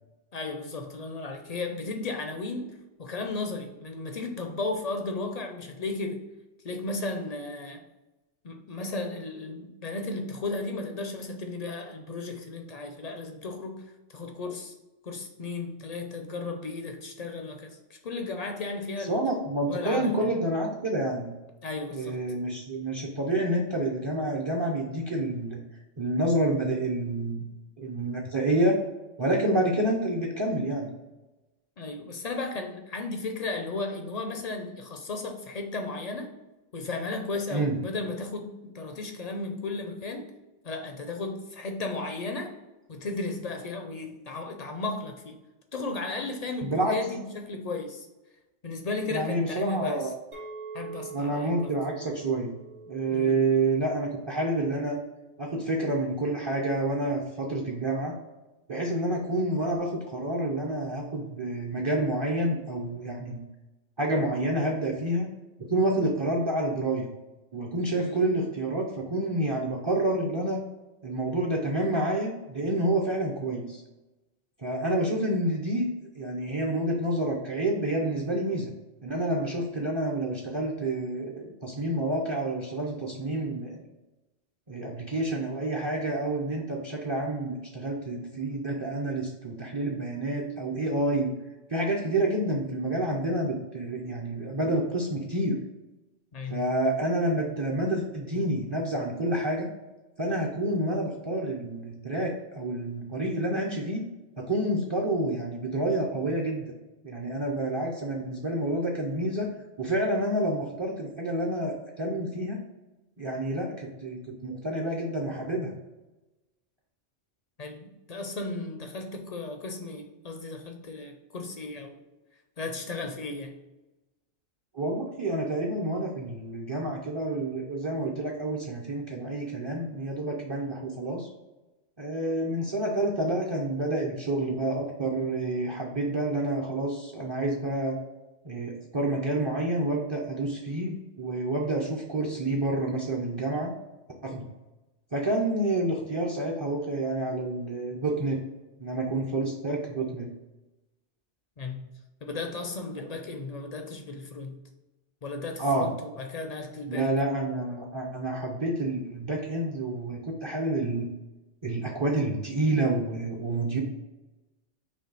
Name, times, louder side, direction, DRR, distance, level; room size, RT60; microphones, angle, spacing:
voice 1, 0.3-6.2 6.6-7.8 8.4-14.7 15.0-19.2 19.7-20.3 21.6-22.2 31.8-36.3 36.7-40.2 40.6-42.5 42.9-45.4 45.7-48.1 48.6-50.0 50.7-51.5 53.1-53.4 68.0-68.2 96.3-96.7 117.6-122.0 122.6-123.6 151.6-151.9 152.2-154.6 155.2-157.1, left 3 dB, 50° left, 4 dB, 0.5 m, -35 dB
voice 2, 19.1-21.3 21.9-25.6 26.0-27.4 27.8-28.8 29.2-30.9 37.5-37.8 46.6-46.9 49.1-50.1 51.1-52.5 52.9-55.0 55.4-58.1 58.7-63.4 64.0-65.3 65.6-67.1 67.5-70.6 71.0-73.8 74.6-75.9 76.1-78.7 79.0-83.8 84.7-91.3 91.7-95.6 96.5-99.7 100.2-104.0 104.4-106.6 107.0-109.5 109.8-112.6 113.2-115.7 124.7-131.3 132.0-138.0 138.4-143.7 144.2-144.5 145.1-148.4 148.8-150.3 153.0-153.1 155.6-155.9 156.9-161.1 161.6-163.8, right 1 dB, 30° right, -3 dB, 0.5 m, -28 dB
Chink clink, 50.3-55.5, right 4 dB, 50° right, 1.2 m, -45 dB
5.8 x 2.3 x 3.9 m, 1.1 s
omnidirectional pair, 1.2 m